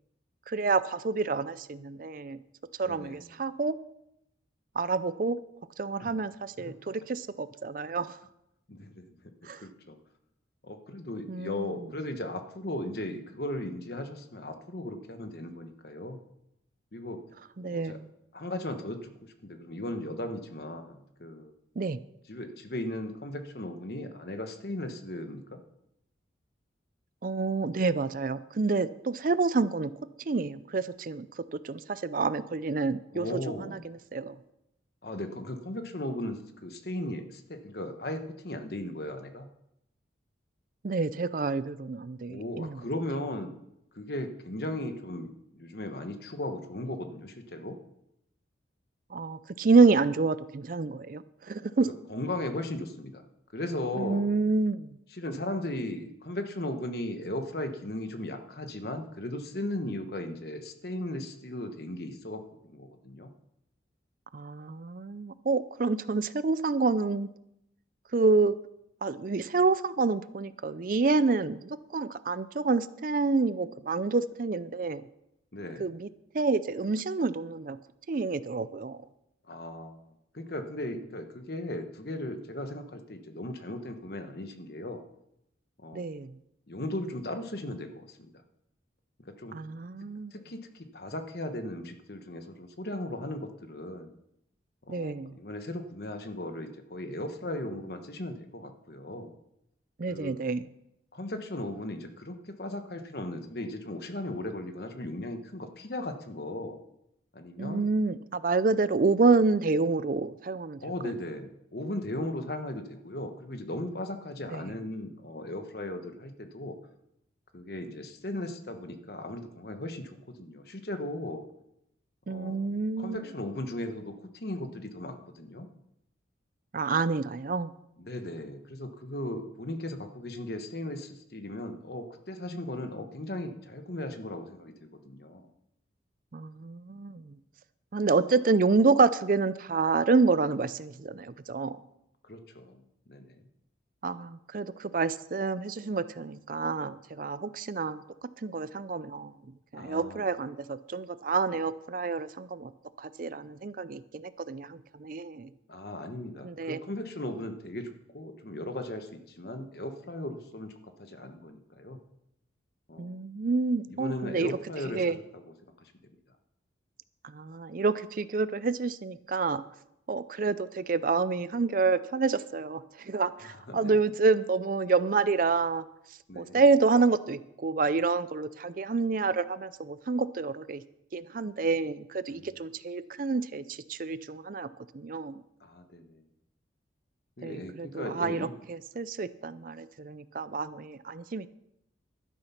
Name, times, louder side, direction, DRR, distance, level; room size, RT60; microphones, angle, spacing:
voice 1, 0.5-2.4 2.8-3.8 4.8-5.4 5.8-8.2 9.5-9.6 11.3-11.7 17.6-18.0 21.8-22.0 27.2-29.9 30.3-31.3 31.6-33.4 33.7-34.3 40.8-42.8 49.1-51.9 54.0-54.9 64.3-67.3 68.1-68.5 69.0-75.0 75.8-76.1 76.3-77.8 78.1-79.0 85.9-86.3 89.5-90.3 94.9-95.3 100.0-100.7 107.6-110.8 111.0-111.1 114.5-114.6 122.3-123.2 126.7-127.7 136.3-137.3 137.9-141.8 144.0-148.0 148.4-149.3 149.7-152.7 153.0-155.5 156.4-156.8 163.0-164.5 164.9-165.2 167.3-169.6 170.1-175.8 176.4-180.8 181.1-184.7 184.9-185.4 187.4-191.5, right 4 dB, 45° right, 15 dB, 0.4 m, -28 dB
voice 2, 2.8-3.2 6.0-6.2 6.6-6.8 8.7-9.0 9.6-10.0 10.6-16.2 16.9-17.2 17.7-18.0 18.3-21.5 22.3-25.6 33.1-33.8 35.0-39.5 42.3-43.5 43.9-47.8 51.8-53.2 53.5-54.2 55.1-63.3 75.5-75.9 79.5-85.0 85.8-86.1 86.7-88.4 89.3-89.5 90.3-94.1 94.9-99.3 100.1-100.4 101.1-106.8 107.3-107.9 110.8-116.8 117.5-121.4 122.3-122.7 123.0-125.7 128.0-135.4 142.2-142.8 143.1-143.4 149.7-150.2 155.7-160.7 161.0-162.0 162.9-163.2 163.9-165.9 173.4-174.0 176.3-176.6 182.3-182.6 185.6-186.2 187.4-188.5, left 1 dB, 55° left, 7 dB, 1.2 m, -37 dB
12.0 x 10.0 x 5.8 m, 0.80 s
head